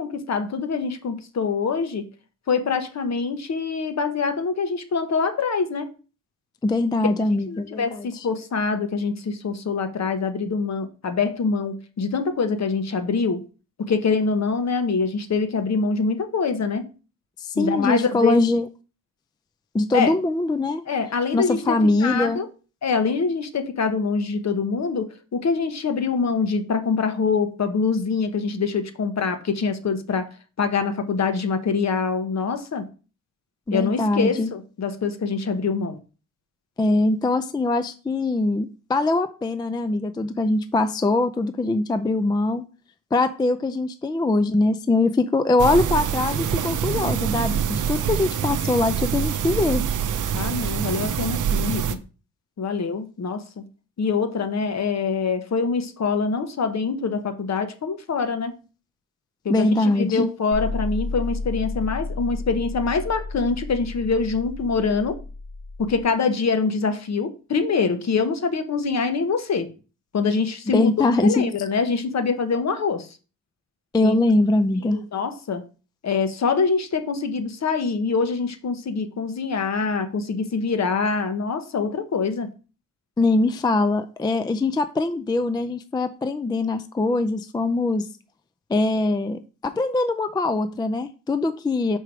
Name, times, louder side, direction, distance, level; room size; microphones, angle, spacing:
voice 1, 0.0-2.1 2.5-5.9 7.5-13.4 13.8-16.9 17.5-18.4 19.9-20.2 20.9-22.5 22.8-30.3 30.6-32.9 33.7-36.0 50.3-52.0 52.6-53.6 54.0-58.6 59.4-65.2 65.8-69.7 70.1-70.9 71.2-73.1 74.0-74.1 74.9-75.6 76.0-82.5, left 5 dB, 55° left, 0.9 m, -24 dB
voice 2, 6.6-8.2 17.4-18.7 19.7-20.8 21.3-22.4 33.7-34.5 36.8-42.6 43.1-49.8 59.5-60.3 70.7-71.5 73.9-75.0 83.2-88.1 88.7-92.0, left 2 dB, 15° left, 0.3 m, -22 dB
sound 1, 45.6-51.9, right 8 dB, 70° right, 0.6 m, -25 dB
sound 2, 60.5-66.0, left 3 dB, 80° left, 1.8 m, -32 dB
4.9 x 4.5 x 6.0 m
wide cardioid pair, 175°, 32 cm